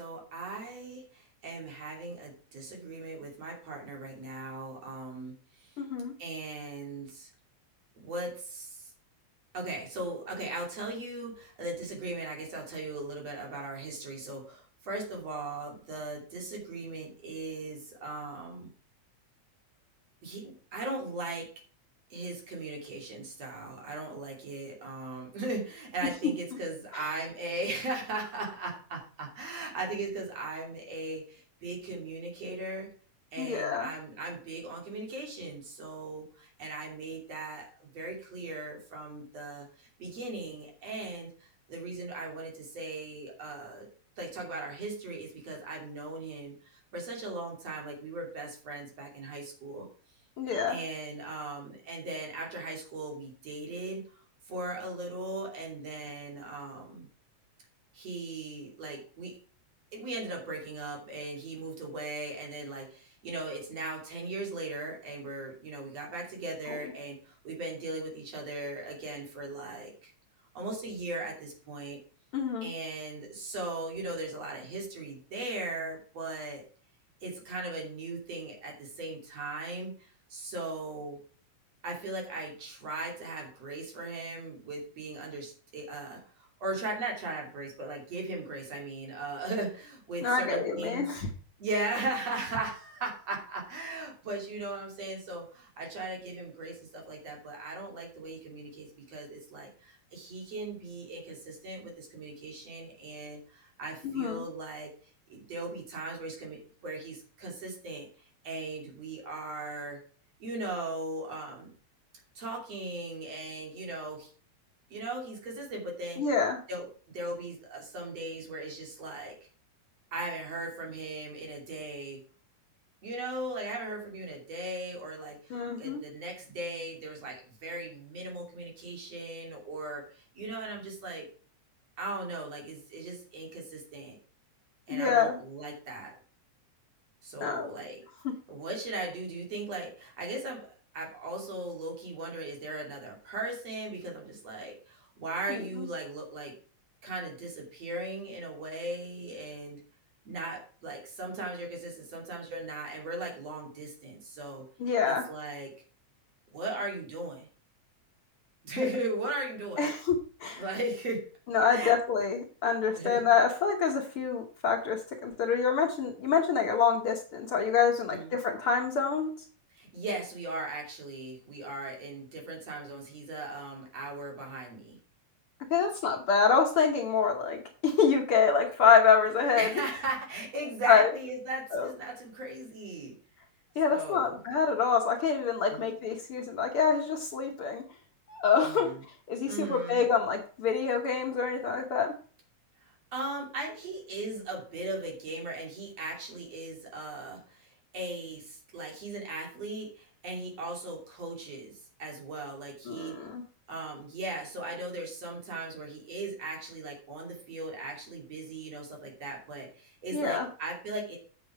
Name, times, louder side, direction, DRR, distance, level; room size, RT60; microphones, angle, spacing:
voice 1, 0.0-5.7 6.2-7.3 8.0-8.9 9.5-18.7 20.2-21.5 22.1-32.9 33.3-41.3 41.7-43.9 44.2-49.9 50.7-54.0 54.5-57.1 57.9-59.4 59.9-70.1 70.6-72.0 72.6-76.6 77.2-81.2 81.8-86.2 86.6-91.1 91.6-104.9 105.3-108.1 108.4-110.0 110.4-111.7 112.4-114.3 114.9-116.2 116.7-119.4 120.1-122.2 123.0-131.3 132.0-134.2 134.9-136.2 137.2-138.0 138.5-146.6 147.0-149.8 150.3-154.7 155.1-155.7 156.5-157.5 158.6-159.9 160.6-161.3 161.6-161.9 163.0-163.3 168.1-168.3 169.8-175.0 179.6-183.2 183.9-184.4 185.7-185.9 188.6-189.0 189.4-190.0 192.8-203.2 203.7-211.2, right 2 dB, 60° right, 0 dB, 3.9 m, -38 dB
voice 2, 5.8-6.1 26.9-27.1 33.4-33.9 50.4-50.8 66.7-66.8 72.3-72.7 90.2-91.3 104.0-104.4 116.2-116.6 125.5-126.0 134.9-135.4 137.4-137.7 138.2-138.3 145.5-145.9 154.8-155.3 158.8-158.9 159.8-160.2 160.4-160.6 161.5-169.3 175.7-179.7 180.9-181.1 181.7-181.9 183.8-187.8 188.3-188.9 189.3-192.1 202.9-203.4 210.1-210.5, left 6 dB, 60° left, 3 dB, 1.7 m, -26 dB
8.6 x 7.1 x 4.8 m, 0.41 s
omnidirectional pair, 3.3 m